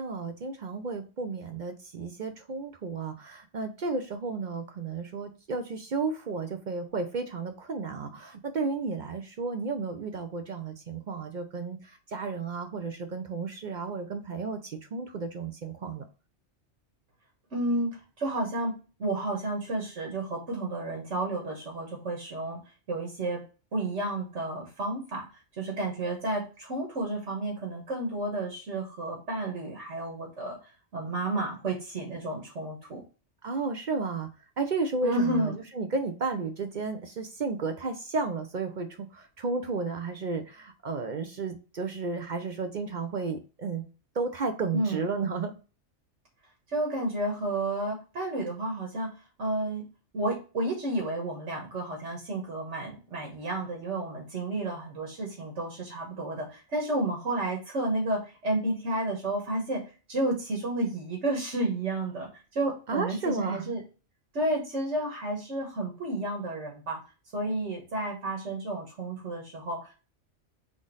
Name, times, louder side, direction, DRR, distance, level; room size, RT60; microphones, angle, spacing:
voice 1, 0.0-16.1 33.4-34.3 34.6-43.8 44.1-45.5 62.9-63.7, right 4 dB, 55° right, 6 dB, 0.6 m, -33 dB
voice 2, 17.5-18.7 19.0-22.6 22.9-23.4 23.7-25.3 25.6-30.6 30.9-33.0 35.0-35.5 44.7-45.0 46.7-49.1 49.4-49.8 50.1-59.8 60.1-63.8 64.3-67.0 67.3-69.9, right 2 dB, 80° right, 0 dB, 1.7 m, -31 dB
3.7 x 3.6 x 3.9 m, 0.34 s
omnidirectional pair, 1.2 m